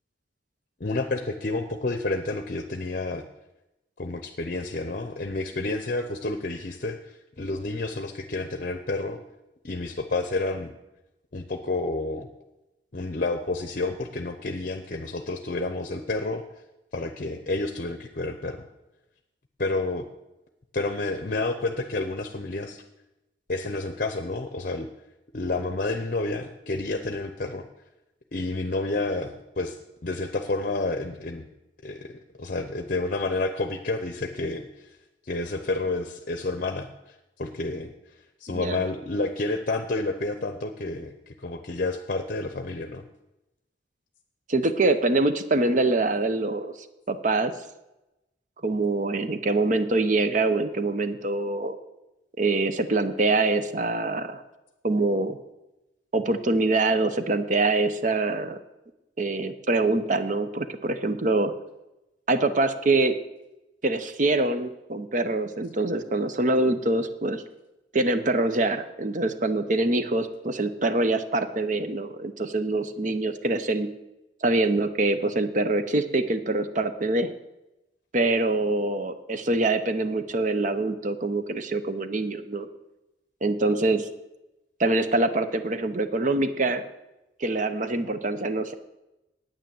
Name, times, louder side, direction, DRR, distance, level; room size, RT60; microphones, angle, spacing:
voice 1, 0.8-3.2 4.0-9.2 9.6-10.7 11.3-12.3 12.9-16.4 16.9-18.7 19.6-20.0 20.7-22.8 23.5-24.9 25.3-27.7 28.3-29.8 30.0-31.4 31.8-32.1 32.4-35.0 35.2-36.9 37.4-37.9 38.4-43.0, left 2 dB, 50° left, 7 dB, 0.7 m, -30 dB
voice 2, 44.5-46.7 47.1-47.5 48.6-51.7 52.4-54.4 54.8-55.4 56.1-58.6 59.2-61.5 62.3-63.2 63.8-67.4 67.9-73.9 74.4-77.3 78.1-82.7 83.4-84.1 84.8-86.8 87.4-88.7, right 2 dB, 45° right, 10 dB, 0.8 m, -24 dB
9.5 x 9.0 x 7.6 m, 0.96 s
head